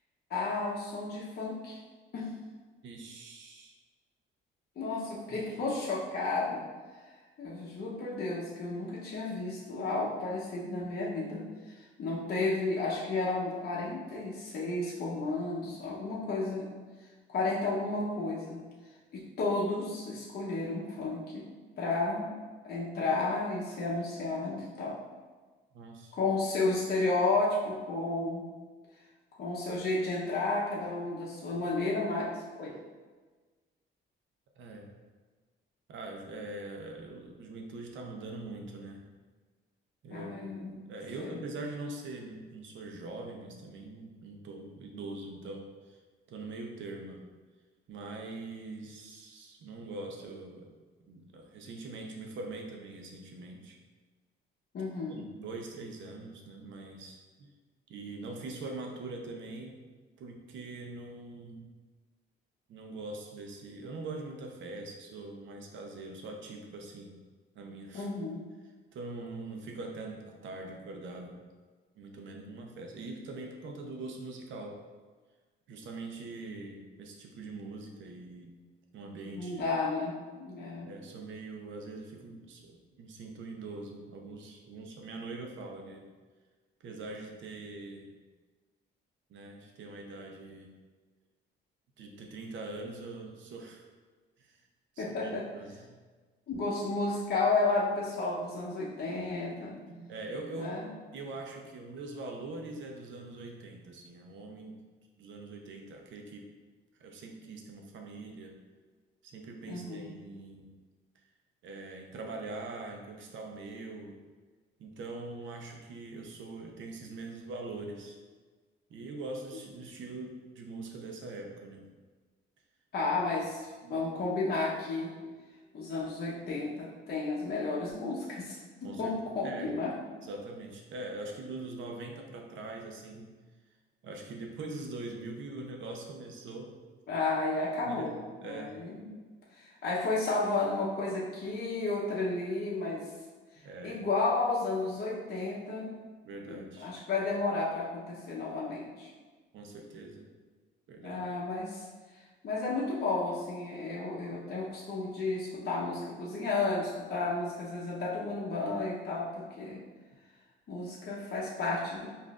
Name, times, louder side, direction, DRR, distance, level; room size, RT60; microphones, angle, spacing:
voice 1, 0.3-1.8 2.1-2.3 4.8-6.6 7.4-11.4 11.8-16.7 17.3-18.6 19.1-21.5 21.8-22.3 22.6-24.9 26.1-28.4 29.4-32.7 40.1-40.8 41.2-41.4 54.7-55.2 67.9-68.4 79.3-80.9 95.0-95.4 96.5-99.8 100.5-100.9 109.7-110.1 122.9-125.1 125.7-129.9 137.1-139.1 139.5-143.1 143.8-145.9 146.5-149.1 151.0-151.8 152.4-159.8 160.7-162.1, left 3 dB, 55° left, -5 dB, 0.8 m, -32 dB
voice 2, 2.8-3.8 5.3-5.4 25.7-26.2 34.6-34.9 35.9-39.0 40.0-46.0 46.3-47.2 47.9-50.7 51.0-53.8 55.1-57.5 57.9-59.8 60.2-61.7 62.7-67.1 67.6-68.1 68.9-71.4 72.0-74.8 75.7-78.5 78.9-79.6 80.8-86.1 86.8-88.1 89.3-90.7 92.0-93.9 94.4-94.6 95.0-96.0 99.9-100.9 101.1-104.8 105.2-106.5 107.0-108.6 109.2-110.7 111.6-114.2 114.8-118.2 118.9-121.8 123.3-123.4 123.8-124.1 125.2-125.4 128.8-129.8 130.2-133.3 134.0-136.7 137.8-138.1 138.4-138.7 143.6-144.0 146.2-146.9 149.5-150.3 150.9-151.2, right 2 dB, 70° right, 2 dB, 0.7 m, -43 dB
4.9 x 2.5 x 2.4 m, 1.4 s
cardioid pair, 90°, 20 cm